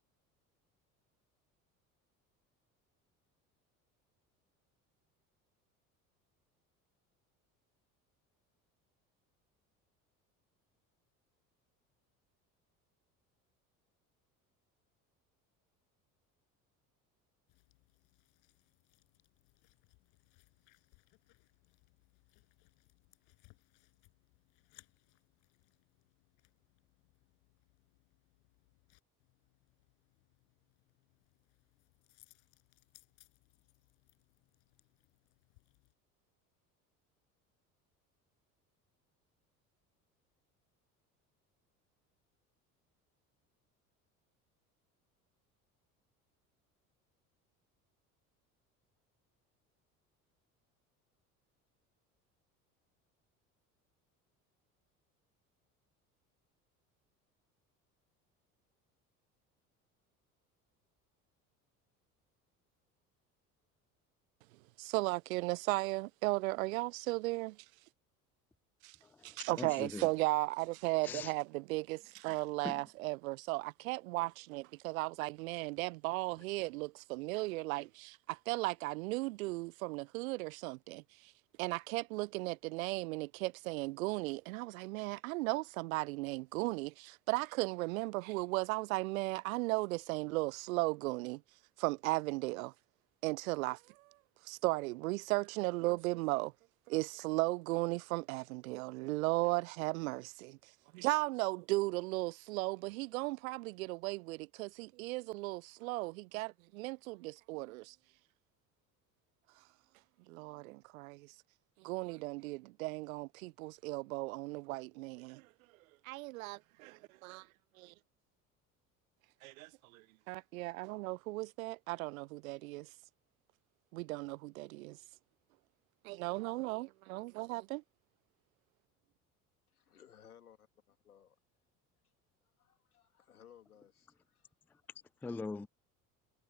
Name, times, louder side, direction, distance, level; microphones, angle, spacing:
sound 1, 17.5-35.9, left 38 dB, 65° left, 5.8 m, -69 dB
voice 1, 64.8-67.6 68.8-69.0 69.2-81.3 81.6-91.4 91.8-92.7 93.2-93.8 94.4-96.5 96.9-100.6 100.9-108.0 110.3-111.3 111.8-115.5 116.0-117.5 119.4-122.9 123.9-125.0 126.0-127.8, right 22 dB, 70° right, 0.6 m, -36 dB
voice 2, 69.0-70.1 71.0-71.3 72.6-72.8 135.2-135.7, left 4 dB, 5° left, 0.4 m, -42 dB
voice 3, 129.7-131.4 132.6-134.5 135.2-135.3, left 9 dB, 85° left, 3.0 m, -61 dB
figure-of-eight pair, 65°, 44 cm